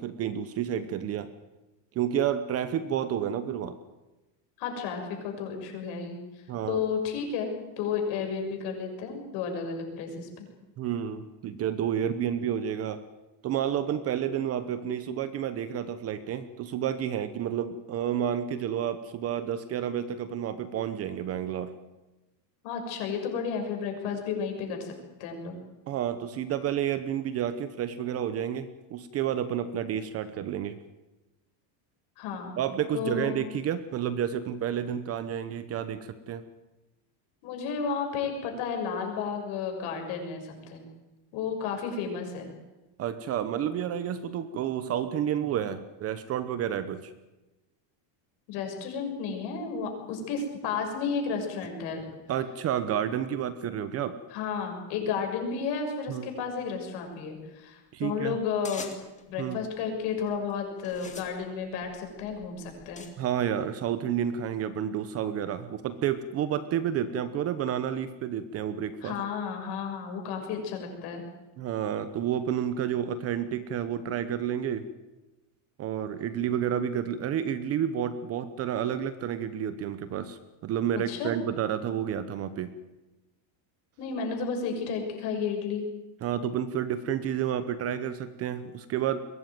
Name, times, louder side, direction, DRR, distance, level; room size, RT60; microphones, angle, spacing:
voice 1, 0.0-1.3 1.9-3.8 6.5-6.8 10.8-13.0 13.4-21.7 25.9-30.8 32.6-36.4 43.0-47.1 52.3-54.2 56.1-56.3 57.9-58.4 59.4-59.6 63.2-69.2 71.6-74.9 75.8-82.8 86.2-89.2, right 9 dB, 30° right, 12 dB, 0.9 m, -30 dB
voice 2, 4.6-7.5 7.8-10.5 22.6-24.9 25.2-25.6 32.2-32.6 32.9-33.4 37.4-40.9 41.3-42.5 48.5-52.1 54.3-58.8 59.3-63.0 69.0-71.2 81.1-81.3 84.0-85.9, left 6 dB, 55° left, 3 dB, 6.5 m, -32 dB
sound 1, 58.6-59.3 60.0-60.4 60.8-63.1, left 5 dB, 15° left, 2.2 m, -44 dB
22.5 x 18.0 x 9.2 m, 1.0 s
cardioid pair, 170°, 49 cm